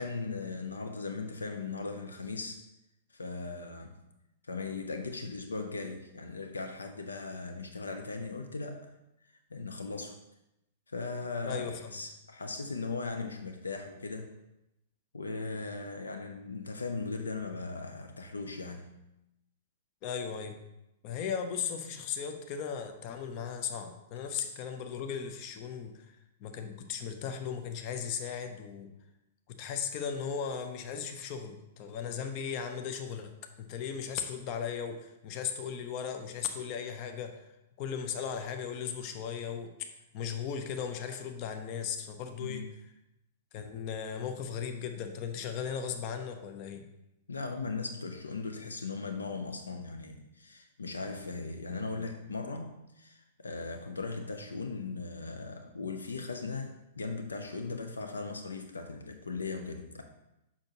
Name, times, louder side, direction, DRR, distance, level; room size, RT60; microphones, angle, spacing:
voice 1, 0.0-2.6 3.1-4.0 4.5-8.9 9.5-10.2 10.9-14.3 15.1-18.9 42.4-42.7 47.3-60.0, left 3 dB, 75° left, 5 dB, 0.5 m, -38 dB
voice 2, 11.4-11.9 20.0-20.6 21.0-28.9 29.5-37.4 37.8-39.9 40.1-42.6 43.5-46.8, left 7 dB, 40° left, 6 dB, 0.7 m, -37 dB
6.6 x 5.5 x 3.0 m, 0.89 s
figure-of-eight pair, 105°, 0 cm